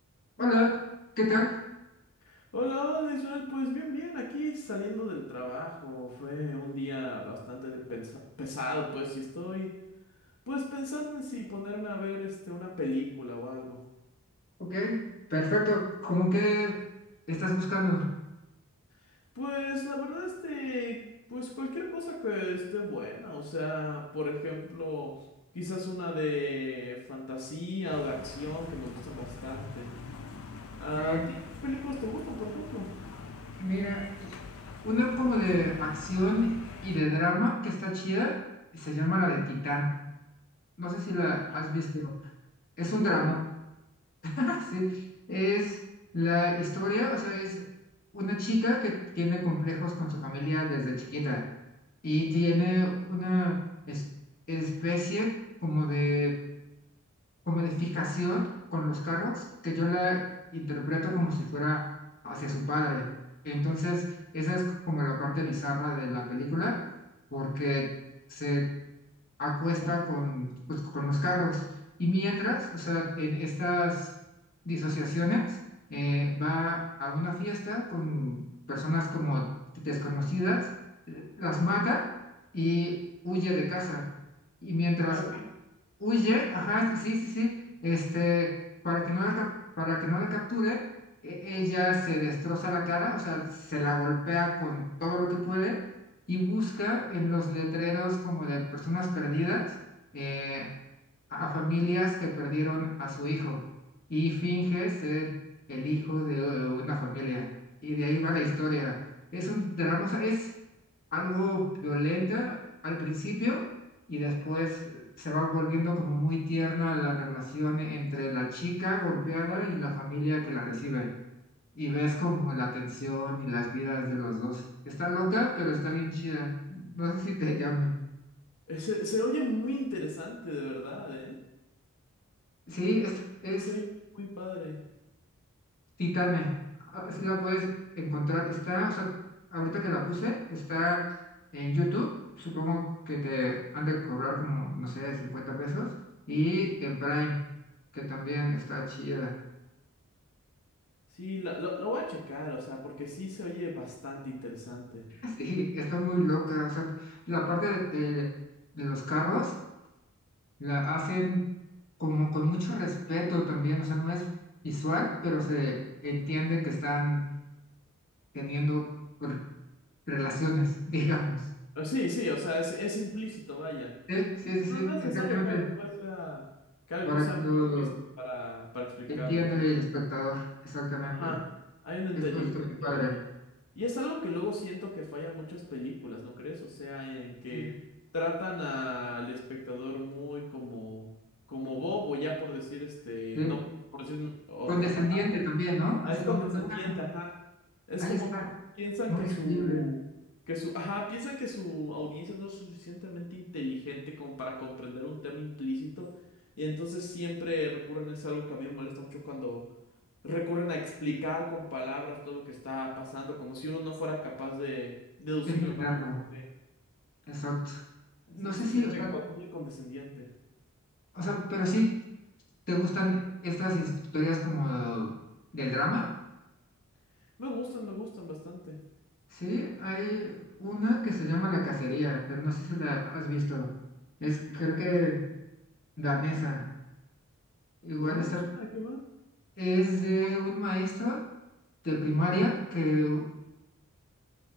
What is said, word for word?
Hola, ¿qué tal? Hola, hola Israel, pues bien, bien, aquí saliendo del trabajo, fue un día bastante de pensa- pesado, pues, y estoy, pues, pensando en si ponerme a ver, este, una película o algo. Ok, perfecto. ¿Cómo que estás buscando? Pues, la verdad, este, pues, cualquier cosa que esté buena, o sea, por ejemplo, quizás una de fantasía o de acción que me gusta bastante. Ok, ¿A ti qué películas te gustan, por ejemplo? mira, una como de acción y de drama que está chida se llama la de Titán. No sé si la has visto. Es un drama, sí. Es la historia, o sea, es una chica que tiene complejos con su familia desde chiquita y tiene una es- especie como de como de fijación con los carros, que yo la interpreto como si fuera hacia su padre. Entonces, esa es como la parte bizarra de la película, porque se acuesta con, pues, con los carros. Y mientras, o sea, en estas disociaciones, eh, va a una fiesta con personas como desconocidas, eh, las mata y huye de casa. Y Ah, mientras ok. huye, ajá, sí, sí, sí, este, para que no la, cap- para que no la capture, e- ella se destroza la cara, o sea, se la golpea con todo lo que puede y busca en los letreros como de personas perdidas, eh, a familias que perdieron a su hijo y finge ser el hijo de una familia. Y de ahí va la historia. Es un drama, o sea, es algo violenta al principio y después se va volviendo como muy tierna la relación entre la chica golpeada y la familia que la recibe. Y ves como la tensión y las vidas de los dos. Está loca, pero está bien chida. No sé si te llame. Se, se oye muy interesante, de verdad, ¿eh? Sí, es, Se es oye muy padre. Titane. A ver si la puedes encontrar. Está, o sea, ahorita que la puse, está en YouTube. Supongo que te han de cobrar como, no sé, cincuenta pesos. Y en Prime, que también está chida. Sí, la, lo, lo voy a checar, o sea, porque sí se oye bastante interesante. Sí, está muy loca. O sea, la parte de, de- de los carros la hacen como con mucho respeto también. O sea, no es visual, pero se entiende que están teniendo re- relaciones, digamos. Ah, sí, sí, o sea, es, es implícito, vaya. Sí, sí, sí, No, no sí, es necesario que exactamente. algo sea, que algo Para sea que muy lo explícito para, para explicarlo. entienda el espectador, exactamente. Ajá, hay un Eso está muy entendimiento padre. ahí. Y es algo que luego siento que falla en muchas películas, ¿no crees? O sea, en que Sí, tratan al espectador muy como, como bobo, ya por decir este, no, sí. por decir otra palabra. Condescendiente también, ¿no? Ah, es Así como, condescendiente, ah, ajá. Es ahí como que está, piensan muy que accesible. su, que su, ajá, piensan que su audiencia no es suficientemente inteligente como para comprender un tema implícito y entonces siempre recurren, es algo que a mí me molesta mucho cuando recurren a explicar con palabras todo lo que está pasando, como si uno no fuera capaz de deducirlo Entenderlo, fácilmente. exacto. No sé Se si, o siente sea, muy condescendiente. o sea, pero sí, ¿te gustan estas historias como del drama? Me gustan, me gustan bastante. Sí, hay una que se llama La Cacería, pero no sé si la has visto. Es, creo que danesa. Igual No, no me esa suena de qué va. es de un maestro de primaria que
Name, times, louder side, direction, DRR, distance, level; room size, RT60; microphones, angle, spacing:
voice 1, 0.4-0.8 1.2-1.6 14.7-16.8 17.3-18.1 30.9-31.3 33.6-34.3 34.8-38.4 38.7-40.0 40.8-42.1 42.8-43.4 44.2-45.0 45.3-45.8 46.1-47.6 48.1-51.4 52.0-54.1 54.5-55.3 55.6-56.4 57.5-60.2 60.5-61.9 62.2-63.1 63.4-66.8 67.3-67.9 68.3-68.7 69.4-71.6 72.0-74.1 74.6-75.6 75.9-79.5 79.7-80.7 81.1-82.1 82.5-83.0 83.2-84.1 84.6-85.3 86.0-87.6 87.8-88.5 88.8-89.5 89.8-90.8 91.2-95.8 96.3-99.7 100.1-100.7 101.3-103.6 104.1-105.4 105.7-107.5 107.8-109.0 109.3-110.5 111.1-113.7 114.1-121.1 121.7-128.0 132.7-133.7 136.0-136.5 136.9-139.1 139.5-141.0 141.5-145.9 146.3-147.4 147.9-149.3 155.2-158.3 158.7-159.6 160.6-161.5 162.0-164.3 164.6-167.3 168.3-168.9 169.2-169.4 170.1-171.5 174.1-175.7 177.0-178.0 179.1-181.4 182.1-182.5 182.8-183.1 187.5-187.7 193.3-193.6 194.7-196.9 198.0-198.5 199.1-199.9 215.5-216.2 217.3-217.8 218.3-219.1 221.1-222.0 222.7-225.1 225.5-226.1 229.3-233.7 234.2-235.2 236.0-236.7 237.8-238.4 239.6-241.2 241.8-243.2, left 1 dB, 40° left, -3 dB, 1.4 m, -30 dB
voice 2, 2.2-9.7 10.5-13.8 19.3-21.0 21.3-25.1 25.5-29.9 30.8-31.3 31.6-32.9 41.5-41.7 42.9-43.2 85.0-85.4 128.7-131.4 133.6-133.9 134.1-134.8 151.1-155.1 171.7-173.9 174.7-176.4 176.9-177.4 177.8-177.9 178.2-179.7 181.0-181.4 181.8-183.2 183.8-187.7 188.1-191.1 191.5-193.6 193.9-195.2 196.1-197.3 197.9-198.3 198.8-200.0 200.5-206.1 206.6-209.6 210.2-214.9 215.2-215.8 216.3-216.4 218.4-220.3 227.4-228.8 234.5-234.9 238.0-238.3 238.6-239.0, left 2 dB, 85° left, -2 dB, 1.0 m, -35 dB
sound 1, 27.9-37.0, left 4 dB, 65° left, 0.5 m, -44 dB
6.4 x 4.7 x 3.4 m, 0.92 s
head